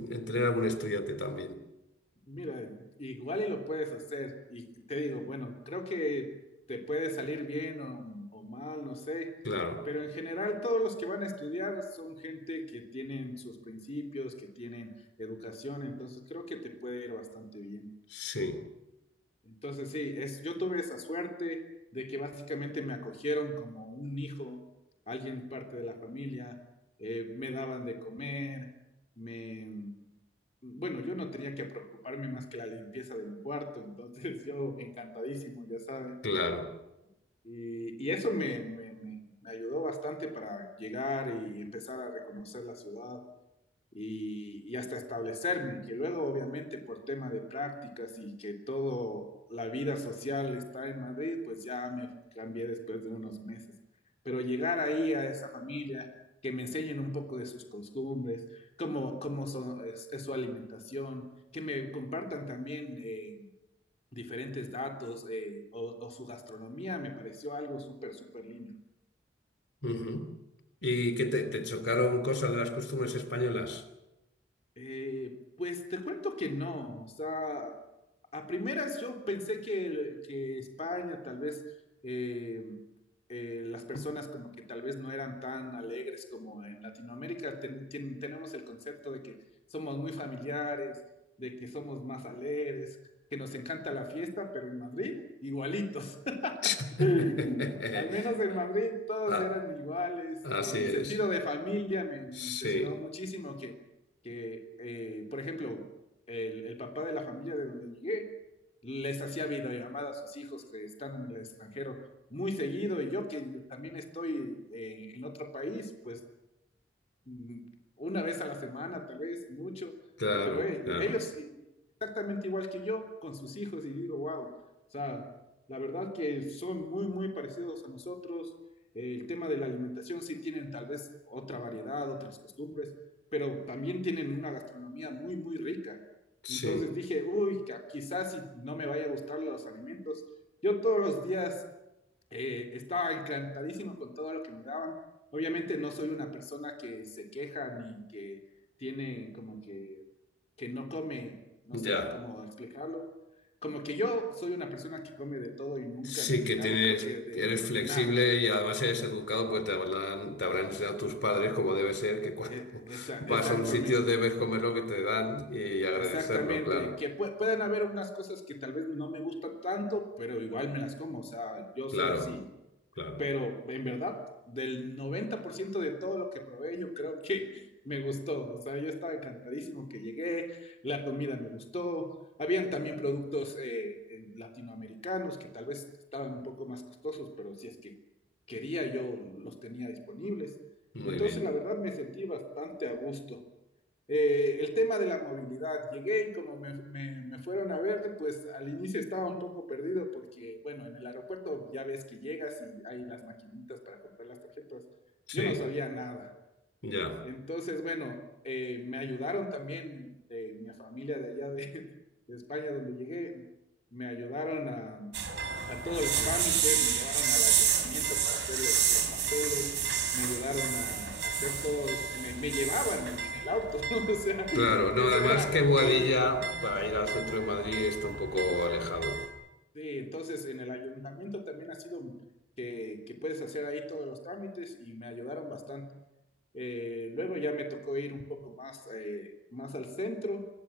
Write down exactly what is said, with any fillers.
Entrenar a un estudiante también. Mira, igual y lo puedes hacer. Y te digo, bueno, creo que te puede salir bien o, o mal, no sé. Claro, Pero en general todos los que van a estudiar son gente que tienen sus principios, que tienen educación, entonces creo que te puede ir bastante bien. sí. Entonces sí, es, yo tuve esa suerte de que básicamente me acogieron como un hijo, alguien parte de la familia, eh, me daban de comer, me... Bueno, yo no tenía que preocuparme más que la limpieza del cuarto, entonces yo encantadísimo, ya saben. Claro. Y, y eso me, me- me- me ayudó bastante para llegar y empezar a reconocer la ciudad y, y hasta establecerme, que luego obviamente por tema de prácticas y que todo la vida social está en Madrid, pues ya me cambié después de unos meses. Pero llegar ahí a esa familia, que me enseñen un poco de sus costumbres, cómo, cómo son, es, es su alimentación, que me compartan también eh, diferentes datos eh, o, o su gastronomía, me pareció algo súper, súper lindo. Ujú. ¿Y qué te, te chocaron cosas de las costumbres españolas? Eh, pues te cuento que no, o sea, a primeras yo pensé que, que España tal vez eh, eh, las personas como que tal vez no eran tan alegres como en Latinoamérica. Ten- ten- tenemos el concepto de que somos muy familiares, de que somos más alegres, que nos encanta la fiesta, pero en Madrid igualitos. Al menos en Madrid todos Ah, eran iguales. así El sentido es. de familia me, me impresionó Sí, muchísimo que, que eh, por ejemplo, el, el papá de la familia de donde llegué les hacía videollamadas a sus hijos que están en el extranjero muy seguido y yo que también estoy eh, en otro país, pues mm, una vez a la semana, tal vez, mucho, pero claro, eh, ellos claro. eh, exactamente igual que yo con sus hijos y digo, wow, o sea, la verdad que son muy, muy parecidos a nosotros. Eh, el tema de la alimentación sí tienen tal vez otra variedad, otras costumbres, pero también tienen una gastronomía muy, muy rica. Entonces Sí. dije, uy, ca- quizás si no me vaya a gustar los alimentos. Yo todos los días eh, estaba encantadísimo con todo lo que me daban. Obviamente no soy una persona que se queja ni que tiene como que, que no come, no sé Ya. cómo explicarlo. Como que yo soy una persona que come de todo y nunca Sí, que me hago tienes, de, que eres de- de flexible nada. y además eres educado, pues te habrán, te habrán enseñado tus padres como debe ser, que cuando Eh, exa- vas a un sitio exactamente. debes comer lo que te dan y agradecerlo, Exactamente, que claro. pu- pueden haber unas cosas que tal vez no me gustan tanto, pero igual me las como, o sea, yo soy Claro, así. claro. Pero en verdad, del noventa por ciento de todo lo que probé, yo creo que me gustó. O sea, yo estaba encantadísimo que llegué, la comida me gustó. Habían también productos eh, eh, latinoamericanos que tal vez estaban un poco más costosos, pero si es que quería, yo los tenía disponibles. Muy Entonces, la bien. verdad, me sentí bastante a gusto. Eh, el tema de la movilidad, llegué y como me, me, me fueron a ver, pues al inicio estaba un poco perdido porque, bueno, en el aeropuerto ya ves que llegas y hay las maquinitas para comprar las tarjetas. Yo no Sí, sabía nada. ya. Entonces, bueno, eh, me ayudaron también de mi familia de allá de, de España donde llegué, me ayudaron a, a todos los trámites, me llevaron al ayuntamiento para hacer los, los papeles, me ayudaron a hacer todo, me, me llevaban en, en el auto, o sea, Claro, no, eso además que era increíble. Boadilla para ir al centro de Madrid está un poco alejado. Sí, entonces en el ayuntamiento también ha sido que, que puedes hacer ahí todos los trámites y me ayudaron bastante. Eh, luego ya me tocó ir un poco más, eh, más al centro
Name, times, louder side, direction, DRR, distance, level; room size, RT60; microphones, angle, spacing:
voice 1, 0.0-1.6 9.4-9.8 18.1-18.6 36.2-36.7 69.8-70.3 70.8-73.8 83.9-84.1 96.6-98.1 98.5-98.6 99.3-99.5 100.4-101.2 102.4-102.9 120.2-121.1 136.4-136.9 151.7-152.1 155.6-155.8 156.0-157.1 157.3-166.9 171.9-172.3 173.0-173.2 190.9-191.5 205.3-205.6 206.8-207.2 224.5-229.2, left 2 dB, 85° left, 10 dB, 3.1 m, -30 dB
voice 2, 2.3-6.3 6.7-9.3 9.8-14.9 15.2-17.9 19.4-21.6 21.9-24.6 25.1-26.6 27.0-28.7 29.2-29.9 30.6-36.2 37.4-43.2 43.9-52.1 52.3-53.6 54.2-56.1 56.4-61.3 61.5-63.4 64.1-68.7 74.8-77.8 78.3-81.6 82.0-82.8 83.3-89.3 89.7-91.0 91.4-93.0 93.3-96.7 97.0-103.7 104.2-105.8 106.3-108.3 108.8-112.0 112.3-116.2 117.3-117.7 118.0-119.9 120.4-121.5 122.0-124.5 124.9-125.3 125.7-128.5 128.9-133.0 133.3-136.0 136.5-140.2 140.6-141.6 142.3-145.0 145.3-148.4 148.8-150.0 150.6-153.1 153.6-158.2 162.4-164.2 165.9-172.4 173.2-187.9 188.5-190.5 191.0-193.4 194.1-204.8 205.3-206.3 207.2-211.9 212.3-213.4 213.9-215.2 215.7-219.8 220.1-226.2 229.7-232.2 232.6-235.9 236.5-240.5, left 1 dB, 35° left, 5 dB, 3.3 m, -36 dB
sound 1, 215.1-229.3, right 8 dB, 85° right, 4.5 m, -31 dB
25.5 x 21.5 x 7.3 m, 0.92 s
head